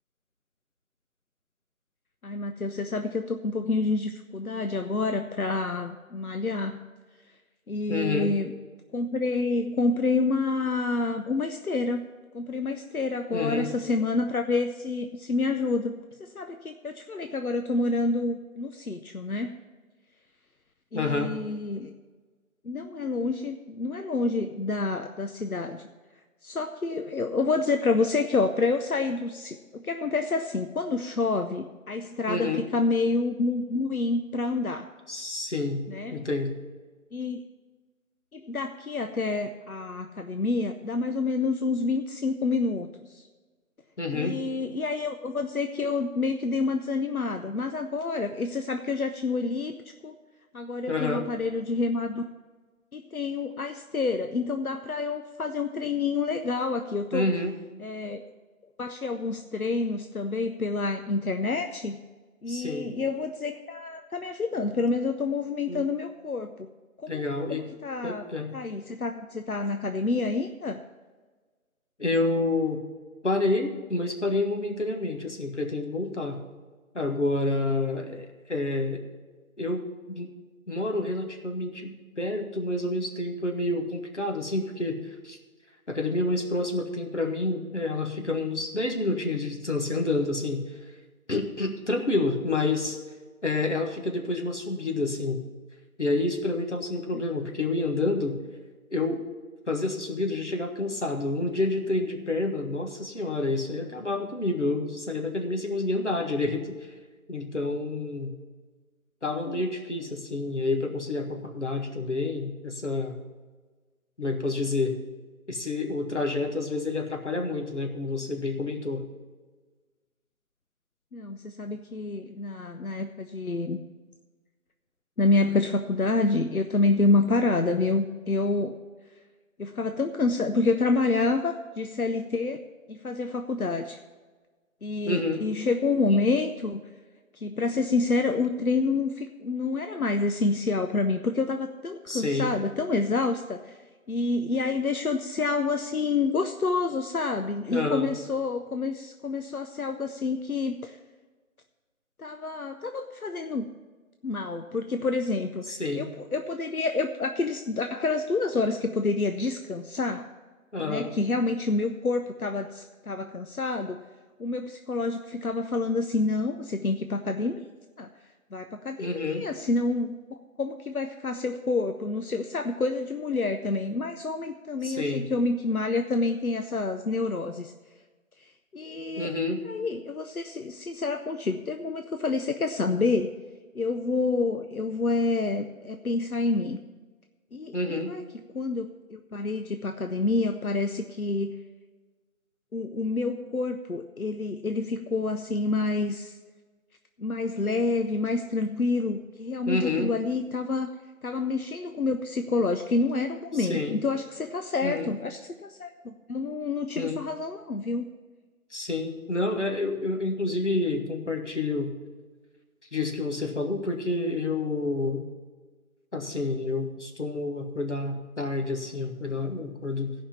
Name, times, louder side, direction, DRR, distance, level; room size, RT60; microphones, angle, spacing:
voice 1, 2.2-6.8 7.7-8.5 8.9-12.1 12.3-19.6 20.9-21.9 22.6-25.8 26.4-34.9 35.9-36.3 37.1-37.4 38.3-43.3 44.1-50.2 50.5-52.2 52.9-57.3 57.8-58.2 58.8-62.0 62.4-66.7 67.0-67.2 67.5-68.2 68.5-70.8 109.5-109.6 121.1-123.8 125.2-128.8 129.6-132.6 132.9-134.0 134.8-136.8 137.3-143.8 144.1-151.0 152.2-153.7 154.2-160.3 160.8-164.0 164.4-167.6 168.0-168.1 168.5-170.1 170.6-177.7 178.7-179.3 179.7-183.3 183.7-186.8 187.5-188.2 188.5-191.5 192.7-196.4 197.2-200.9 201.2-208.1, left 3 dB, 80° left, 6 dB, 0.8 m, -28 dB
voice 2, 7.9-8.3 13.3-13.7 20.9-21.3 32.3-32.7 35.1-35.8 36.1-36.6 44.0-44.4 50.9-51.3 57.1-57.6 62.5-62.9 65.7-65.9 67.1-67.7 68.0-68.5 72.0-72.8 73.2-76.4 76.9-79.0 79.6-80.3 80.7-85.4 85.9-90.9 91.3-93.0 93.4-95.4 96.0-98.4 98.9-99.2 99.7-106.8 107.3-108.3 109.2-113.2 114.2-115.0 115.5-119.0 135.0-135.4 142.1-142.5 147.7-148.1 155.7-156.1 160.7-161.1 169.0-169.5 174.8-175.3 179.2-179.7 187.7-188.2 199.7-200.1 203.5-204.0 204.8-205.1 207.0-207.2 208.7-211.9 212.9-215.2 216.1-220.1, left 2 dB, 55° left, 4 dB, 1.6 m, -29 dB
13.5 x 5.7 x 7.2 m, 1.4 s
figure-of-eight pair, 170°, 42 cm